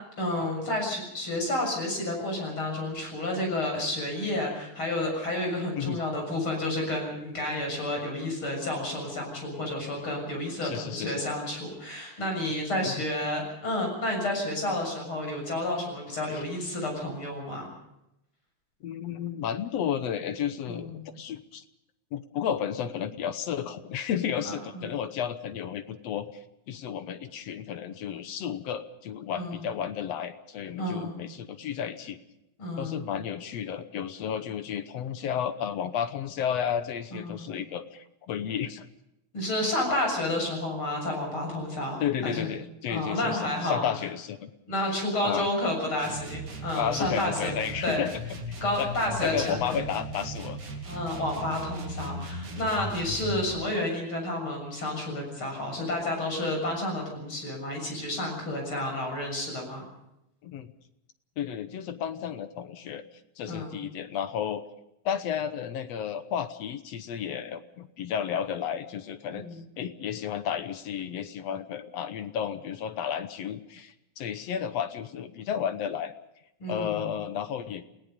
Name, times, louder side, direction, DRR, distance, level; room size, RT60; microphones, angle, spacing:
voice 1, 0.2-17.7 20.7-21.0 24.4-24.9 29.4-29.7 30.8-31.2 32.6-33.0 37.1-37.4 39.3-42.5 42.9-43.9 44.7-47.5 47.8-48.0 48.6-49.9 50.9-59.8 63.5-63.7 69.3-69.7 76.6-77.1, left 1 dB, 40° left, 1 dB, 7.9 m, -30 dB
voice 2, 10.6-11.3 12.9-13.0 16.3-16.4 18.8-21.6 22.1-32.2 32.8-38.9 42.0-44.5 45.2-45.5 46.7-48.2 48.8-48.9 49.2-50.6 60.4-60.7 61.4-63.0 63.4-64.6 65.1-69.5 69.8-76.2 76.7-77.8, left 8 dB, 65° left, 10 dB, 1.9 m, -32 dB
sound 1, 46.0-53.5, right 1 dB, 45° right, 3.8 m, -38 dB
29.5 x 17.5 x 5.4 m, 0.86 s
omnidirectional pair, 3.4 m